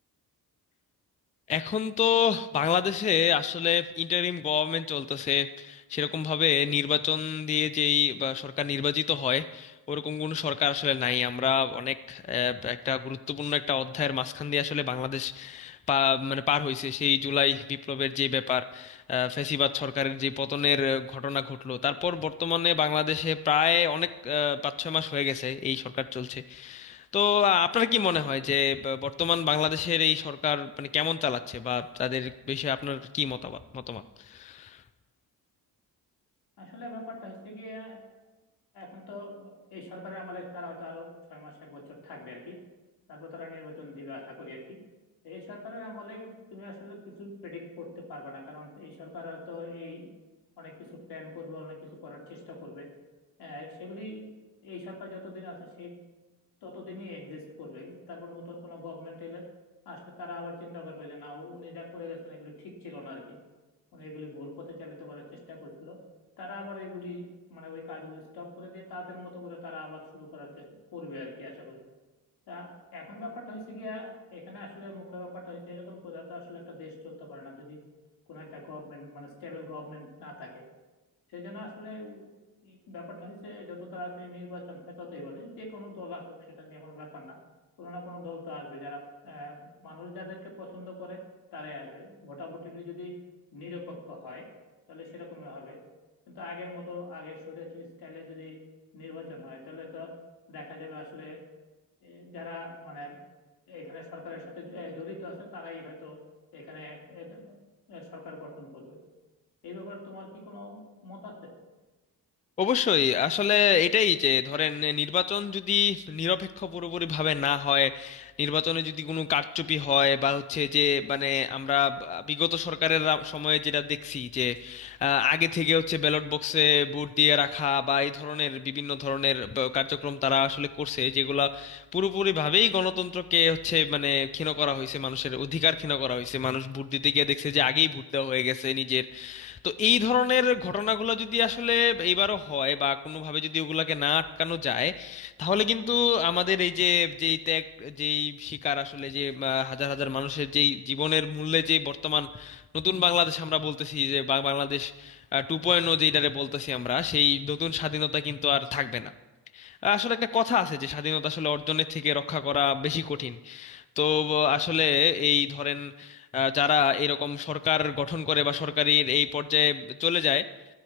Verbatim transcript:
এখন তো বাংলাদেশে আসলে ইন্টারিম গভর্নমেন্ট চলতেছে। সেরকম ভাবে নির্বাচন দিয়ে যেই বা সরকার নির্বাচিত হয়, ওরকম কোনো সরকার আসলে নাই। আমরা অনেক আহ, একটা গুরুত্বপূর্ণ একটা অধ্যায়ের মাঝখান দিয়ে আসলে বাংলাদেশ পা মানে পার হয়েছে। সেই জুলাই বিপ্লবের যে ব্যাপার, আহ, ফ্যাসিবাদ সরকারের যে পতনের আহ, ঘটনা ঘটলো, তারপর বর্তমানে বাংলাদেশে প্রায় অনেক আহ, পাঁচ ছয় মাস হয়ে গেছে এই সরকার চলছে। তো আহ, আপনার কি মনে হয় যে ব- বর্তমান বাংলাদেশের এই সরকার মানে কেমন চালাচ্ছে, বা তাদের বিষয়ে আপনার কি মতামত মতামত আসলে ব্যাপারটা হচ্ছে গিয়ে, এখন তো এই সরকারের আমলে তারা হয়তো আরো ছয় মাস এক বছর থাকবে আর কি। তারপর তারা নির্বাচন দিবে আশা করি আর কি। তো এই সরকারের আমলে তুমি আসলে কিছু প্রেডিক্ট করতে পারবে না, কারণ এই সরকার হয়তো এই অনেক কিছু প্ল্যান করবে, অনেক কিছু করার চেষ্টা করবে। আহ, সেগুলি এই সরকার যতদিন আছে সেই ততদিনই এক্সিস্ট করবে। তারপর নতুন কোনো গভর্নমেন্ট এলে আসলে তারা আবার চিন্তা করবে যে না, উনি যা করে গেছেন এগুলি ঠিক ছিল না আর কি, উনি এগুলি ভুল পথে চালিত করার চেষ্টা করছিল। তারা আবার এগুলি মানে ওই কাজগুলি স্টপ করে দিয়ে তাদের মতো করে তারা আবার শুরু করার চেষ্টা করবে আর কি, আশা করি। তা এখন ব্যাপারটা হয়েছে গিয়া, এখানে আসলে মুখ্য ব্যাপারটা হয়েছে এরকম করে তো আসলে একটা দেশ চলতে পারে না যদি কোনো একটা গভর্নমেন্ট মানে স্টেবল গভর্নমেন্ট না থাকে। সেই জন্য আসলে এই ব্যাপারটা হচ্ছে যত তাড়াতাড়ি নির্বাচন হয় ততই বলে, যে কোনো দল আসুক সেটা নিয়ে কোনো ব্যাপার না। কোনো না কোনো দল তো আসবে, যারা আহ, মানুষ যাদেরকে পছন্দ করে তারাই আসবে। ভোটাভুটি যদি নিরপেক্ষ হয় তাহলে সেরকমই হবে। কিন্তু আগের মতো আগের স্বৈরাচারী স্টাইলে যদি নির্বাচন হয় তাহলে তো দেখা যাবে আসলে এ, যারা মানে এখানে সরকারের সাথে এ, জড়িত আছে তারাই হয়তো এখানে এ, এ, সরকার গঠন করবে। এই ব্যাপারে তোমার কি কোনো মত আছে? অবশ্যই। আসলে এটাই যে ধরেন, নির্বাচন যদি নিরপেক্ষ পুরোপুরি ভাবে না হয়, নির্বাচনে যদি কোনো কারচুপি হয়, বা হচ্ছে যে মানে আমরা বিগত সরকারের রা- সময়ে যেটা দেখছি যে আহ, আগে থেকে হচ্ছে ব্যালট বক্সে ভোট দিয়ে রাখা বা এই ধরনের বিভিন্ন ধরনের ব- কার্যক্রম তারা আসলে করছে, যেগুলা পুরোপুরি ভাবেই গণতন্ত্রকে হচ্ছে মানে ক্ষীণ করা হয়েছে, মানুষের অধিকার ক্ষীণ করা হয়েছে। মানুষ ভোট দিতে গিয়ে দেখছে যে আগেই ভোট দেওয়া হয়ে গেছে নিজের। তো এই ধরনের ঘটনাগুলো যদি আসলে এইবারও হয়, বা কোনোভাবে যদি ওগুলাকে না আটকানো যায়, তাহলে কিন্তু আমাদের এই যে যেই ত্যাগ, যেই শিকার আসলে যে আহ, হাজার হাজার মানুষের যেই জীবনের মূল্যে যে বর্তমান নতুন বাংলাদেশ আমরা বলতেছি, যে বা- বাংলাদেশ টু পয়েন্ট ও যেটারে বলতেছি আমরা, সেই নতুন স্বাধীনতা কিন্তু আর থাকবে না। আসলে একটা কথা আছে যে স্বাধীনতা আসলে অর্জনের থেকে রক্ষা করা বেশি কঠিন। তো আসলে এই ধরেন, আহ, যারা এরকম সরকার গঠন করে বা সরকারি এই পর্যায়ে চলে যায়,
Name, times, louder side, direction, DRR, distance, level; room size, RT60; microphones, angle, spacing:
voice 1, 1.5-34.0 34.3-34.8 112.6-159.1 159.5-170.4, left 8 dB, 20° left, 14 dB, 0.3 m, -26 dB
voice 2, 36.6-38.0 38.7-42.6 43.1-44.8 45.2-50.1 50.6-52.9 53.4-54.3 54.6-55.9 56.6-59.4 59.8-63.4 63.9-66.0 66.4-71.8 72.5-77.8 78.3-80.6 81.3-82.2 82.6-87.4 87.8-91.2 91.5-93.1 93.5-94.4 94.9-95.8 96.3-98.6 98.9-100.1 100.5-101.4 102.0-103.1 103.7-106.2 106.5-107.6 107.9-109.0 109.6-111.5, left 2 dB, 80° left, -1 dB, 3.2 m, -42 dB
14.0 x 5.7 x 7.2 m, 1.1 s
cardioid pair, 110°, 38 cm